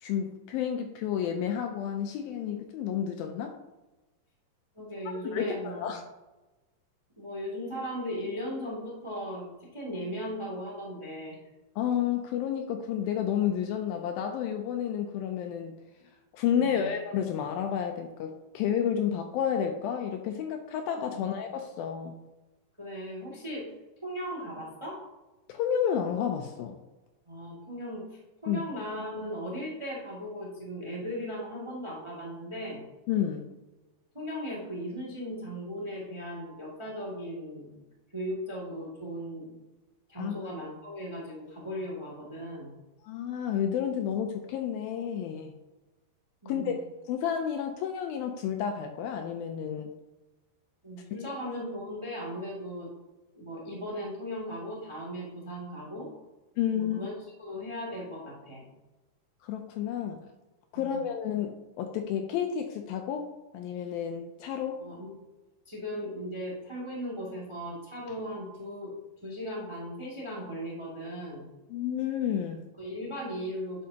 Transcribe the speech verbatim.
준 비행기표 예매하고 하는 시간이 좀 너무 늦었나? 그게 왜 이렇게 요즘에 빨라? 뭐, 뭐 요즘 사람들 일 년 전부터 티켓 예매한다고 하던데. 아, 그러니까 그 내가 너무 늦었나 봐. 나도 이번에는 그러면은 국내 음. 여행으로 좀 알아봐야 될까? 계획을 좀 바꿔야 될까? 이렇게 생각하다가 전화해봤어. 그래, 혹시 통영 가봤어? 통영은 안 가봤어. 아, 통영, 응, 통영 나는 어릴 때 가보고 지금 애들이랑 한 번도 안 가봤는데, 응, 통영의 그 이순신 장군에 대한 역사적인 교육적으로 좋은 아, 장소가 많다고 해가지고 가보려고 하거든. 아, 애들한테 너무 좋겠네. 근데 음. 부산이랑 통영이랑 둘 다 갈 거야? 아니면은 둘 다 가면 좋은데 아무래도 뭐 이번엔 통영 가고 다음에 부산 가고 뭐 음, 그런 식으로 해야 될 것 같아. 그렇구나. 음. 그러면은 어떻게 케이티엑스 타고 아니면은 차로? 어, 지금 이제 살고 있는 곳에서 차로 한 두, 두 시간 반, 세 시간 걸리거든. 음. 일 박 이 일로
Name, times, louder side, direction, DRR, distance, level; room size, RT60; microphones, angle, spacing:
voice 1, 0.0-3.5 5.3-6.0 11.8-15.8 16.3-22.2 25.5-26.8 28.5-28.6 33.1-33.5 40.2-40.4 43.0-45.5 46.5-49.9 56.6-57.1 59.4-60.2 60.7-64.8 71.7-72.6, left 9 dB, 80° left, 4 dB, 2.2 m, -31 dB
voice 2, 4.7-5.9 7.2-11.4 16.6-16.9 21.1-21.2 22.8-23.7 24.0-25.0 27.2-32.8 34.1-37.8 38.1-39.5 40.1-42.7 46.4-46.8 50.8-52.9 53.3-56.1 56.7-57.1 57.4-58.6 60.7-61.0 64.7-65.2 65.6-68.9 69.2-71.5 72.8-73.8, equal, 15° right, -5 dB, 1.3 m, -37 dB
9.9 x 6.2 x 2.9 m, 1.1 s
omnidirectional pair, 4.5 m